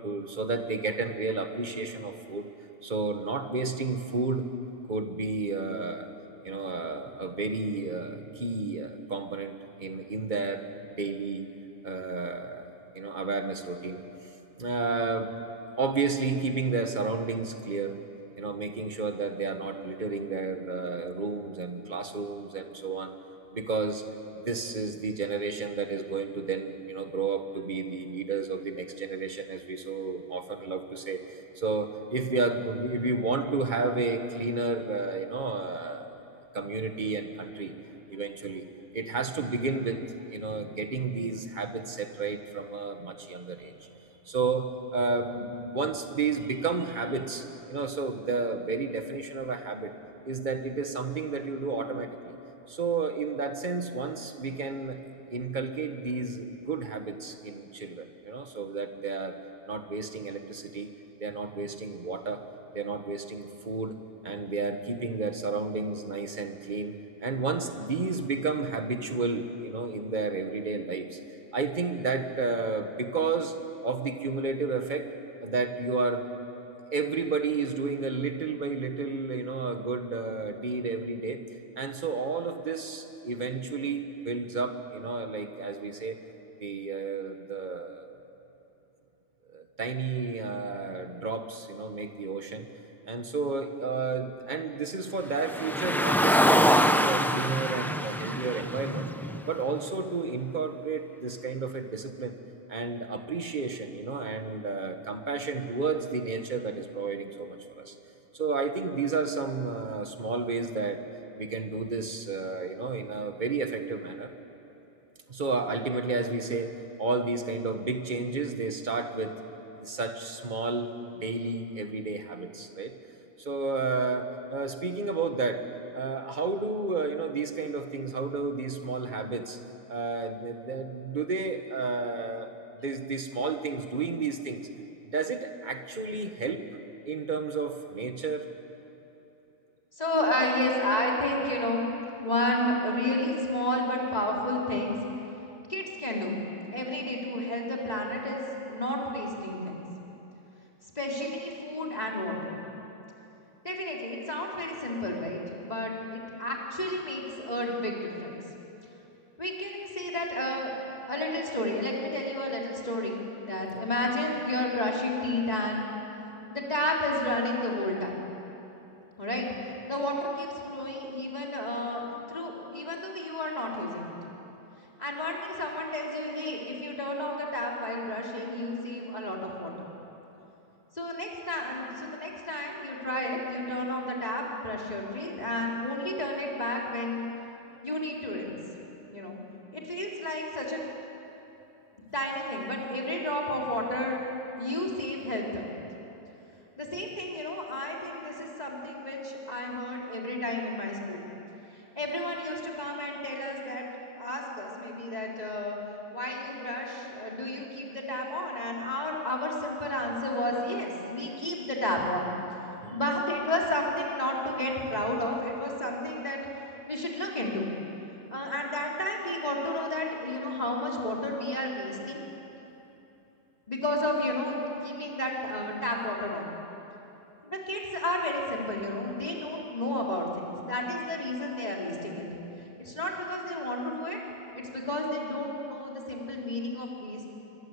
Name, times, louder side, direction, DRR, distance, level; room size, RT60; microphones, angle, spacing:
voice 1, 0.0-2.5 2.8-4.5 4.9-6.1 6.4-10.7 10.9-11.5 11.8-14.0 14.6-15.3 15.8-18.0 18.4-23.1 23.5-24.0 24.3-31.2 31.6-36.2 36.5-37.8 38.1-38.7 38.9-40.0 40.3-43.9 44.2-49.9 50.2-52.3 52.7-55.0 55.3-59.4 59.7-60.9 61.2-62.4 62.7-67.0 67.2-71.2 71.5-73.6 73.8-75.1 75.4-76.3 76.9-81.4 81.8-86.2 86.6-88.2 89.5-92.7 93.1-99.1 99.5-102.4 102.7-107.9 108.3-111.0 111.4-114.3 115.3-119.4 119.7-122.9 123.4-125.6 125.9-129.6 129.9-134.7 135.0-136.7 137.1-138.5 163.7-163.8 212.8-213.0, right 4 dB, 40° right, 6 dB, 1.6 m, -31 dB
Car, 95.4-99.8, equal, ahead, 0.5 m, -25 dB
voice 2, 139.9-141.9 142.2-145.0 145.7-146.4 146.7-148.4 148.7-149.8 151.0-152.6 153.6-158.3 159.4-160.7 161.1-163.2 163.4-165.9 166.5-168.3 169.2-169.5 169.9-174.2 175.0-179.7 180.9-187.3 187.8-188.6 189.1-189.4 189.7-190.8 192.1-194.2 194.6-195.8 196.8-201.3 201.7-203.9 204.2-205.8 206.1-212.3 212.6-216.4 216.9-217.7 218.3-222.2 223.7-226.5 227.4-232.3 232.8-234.2 234.5-237.3, left 1 dB, 35° left, -2 dB, 3.9 m, -31 dB
28.5 x 24.5 x 8.3 m, 3.0 s
omnidirectional pair, 1.2 m